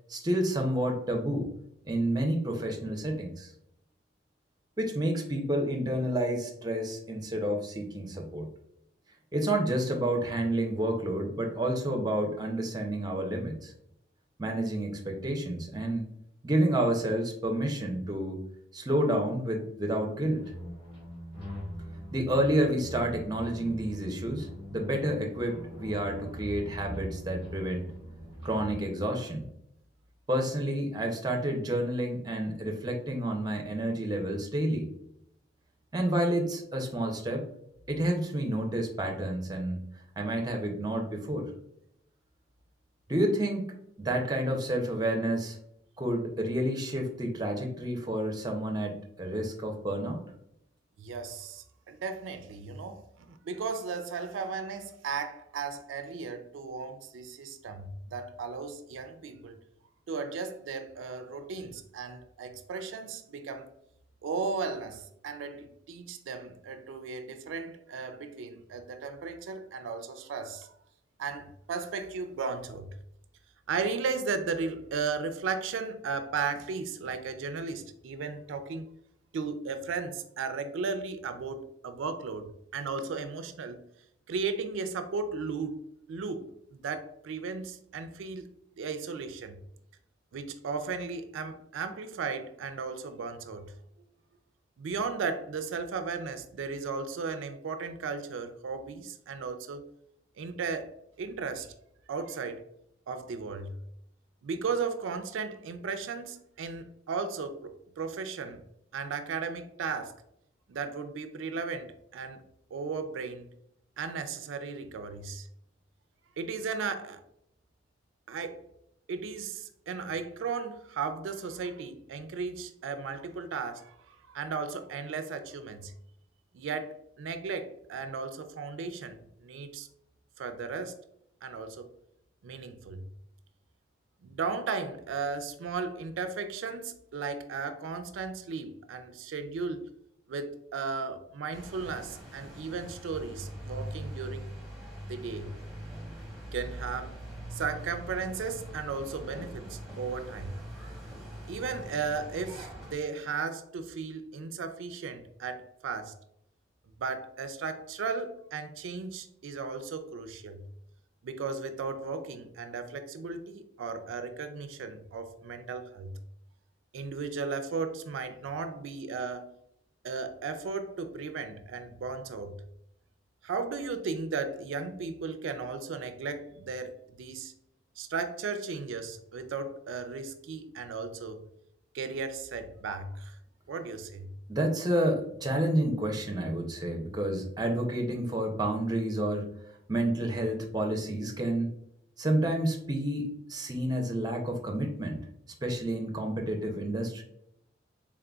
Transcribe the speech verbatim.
still somewhat taboo in many professional settings, which makes people internalize stress instead of seeking support. It's not just about handling workload, but also about understanding our limits, managing expectations, and giving ourselves permission to slow down with, without guilt. The earlier we start acknowledging these issues, the better equipped we are to create habits that prevent chronic exhaustion. Personally, I've started journaling and reflecting on my energy levels daily. And while it's a small step, it helps me notice patterns and I might have ignored before. Do you think that kind of self awareness could really shift the trajectory for someone at risk of burnout? Yes, definitely, you know, because the self-awareness act as earlier towards the system that allows young people to adjust their uh, routines and expressions become overwhelmness and uh, t- teach them uh, to be a different uh, between uh, the temperature and also stress and perspective burns out. I realized that the re- uh, reflection uh, practice, like a journalist, even talking to uh, friends uh, regularly about a workload and also emotional, creating a support loop, loop that prevents and feel the isolation, which oftenly am amplified and also burns out. Beyond that, the self awareness, there is also an important culture, hobbies, and also inter- interest outside of the world. Because of constant impressions in also pro- profession and academic task that would be prevalent and overbrained unnecessary recoveries. It is an uh, I it is an icon how the society encourage a multiple task and also endless achievements. Yet neglect and also foundation needs for the rest and also meaningful. Downtime, uh, small imperfections like a constant sleep and schedule with uh, mindfulness and even stories walking during the day can have circumferences and also benefits over time. Even uh, if they has to feel insufficient at first, but a structural and change is also crucial because without working and a flexibility or a recognition of mental health, individual efforts might not be a, a effort to prevent and burns out. How do you think that young people can also neglect their these structure changes without a risky and also career setback? What do you say? That's a challenging question, I would say, because advocating for boundaries or mental health policies can sometimes be seen as a lack of commitment, especially in competitive industry.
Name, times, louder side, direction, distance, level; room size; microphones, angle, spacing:
voice 1, 0.1-1.5 1.8-3.5 4.8-8.5 9.3-13.7 14.4-16.1 16.4-18.4 18.7-20.4 22.1-27.9 28.4-29.5 30.3-34.9 35.9-37.5 37.9-39.8 40.2-41.5 43.1-43.7 44.0-45.6 46.0-50.2 184.5-189.5 189.9-191.7 192.2-195.2 195.6-197.2, right 1 dB, 20° right, 0.5 m, -30 dB
modern-loop, 20.2-28.9, equal, 30° left, 1.4 m, -42 dB
voice 2, 51.0-59.6 60.1-63.7 64.2-70.7 71.2-73.0 73.7-78.8 79.3-83.8 84.3-85.8 86.1-88.5 88.8-89.6 90.3-93.7 94.8-99.8 100.4-101.8 102.1-102.7 103.1-103.8 104.4-108.6 108.9-110.2 110.7-112.4 112.7-113.5 114.0-115.5 116.4-117.2 118.3-118.6 119.1-125.9 126.5-129.9 130.4-131.0 131.4-131.9 132.4-133.0 134.2-139.9 140.3-144.5 145.1-145.5 146.5-147.2 147.5-150.5 151.5-156.2 157.0-160.6 161.2-166.2 166.9-169.5 170.0-172.6 173.4-177.5 178.0-181.4 181.9-183.4 183.7-184.3, right 5 dB, 85° right, 0.4 m, -35 dB
sound 1, 141.5-152.9, right 1 dB, ahead, 1.0 m, -42 dB
3.7 x 3.6 x 2.3 m
head